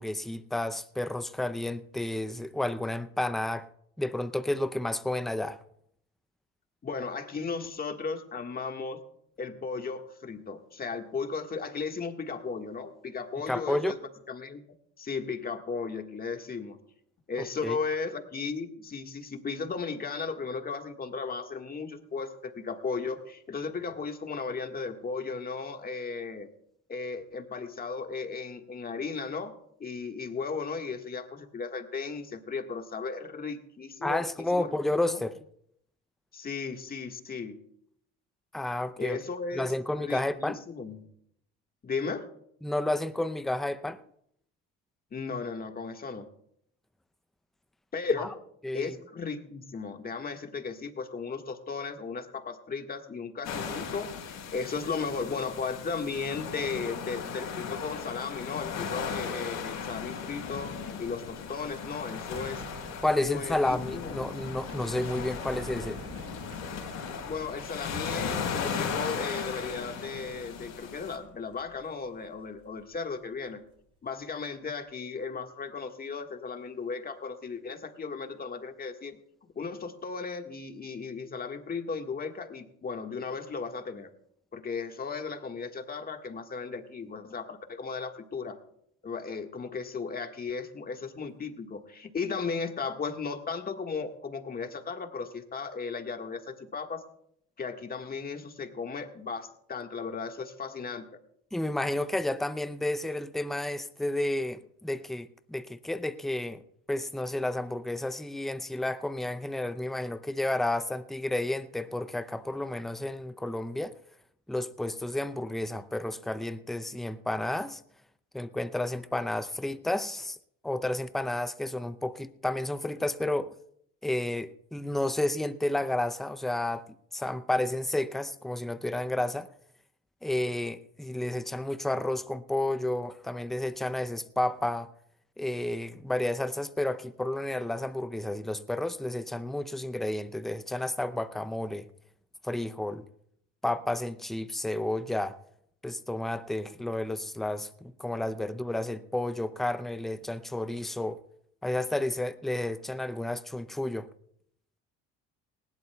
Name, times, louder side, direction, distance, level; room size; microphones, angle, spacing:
voice 1, 0.0-3.7 4.0-5.6 13.5-13.9 17.4-17.8 34.0-35.3 38.5-39.2 39.5-40.6 42.6-44.0 48.6-48.9 63.0-66.0 101.5-106.6 106.9-113.9 114.5-117.8 118.3-120.4 120.6-123.5 124.0-129.5 130.2-134.9 135.4-141.9 142.4-143.1 143.6-145.4 145.8-151.2 151.6-154.1, left 1 dB, ahead, 0.5 m, -31 dB
voice 2, 6.8-9.0 9.4-14.0 14.3-14.6 15.0-16.8 17.3-26.5 26.9-29.5 29.8-34.7 35.0-35.2 36.3-37.6 39.0-41.1 41.8-42.3 45.1-46.3 47.9-48.3 48.7-62.6 63.1-64.2 67.2-73.6 74.0-79.2 79.5-84.1 84.5-88.6 89.0-97.0 97.6-101.1, left 5 dB, 30° left, 1.6 m, -35 dB
sound 1, 53.4-71.2, left 6 dB, 75° left, 4.5 m, -37 dB
sound 2, 62.3-73.7 74.2-74.3, right 2 dB, 15° right, 4.4 m, -49 dB
19.5 x 17.5 x 2.3 m
supercardioid pair, 95°, 31 cm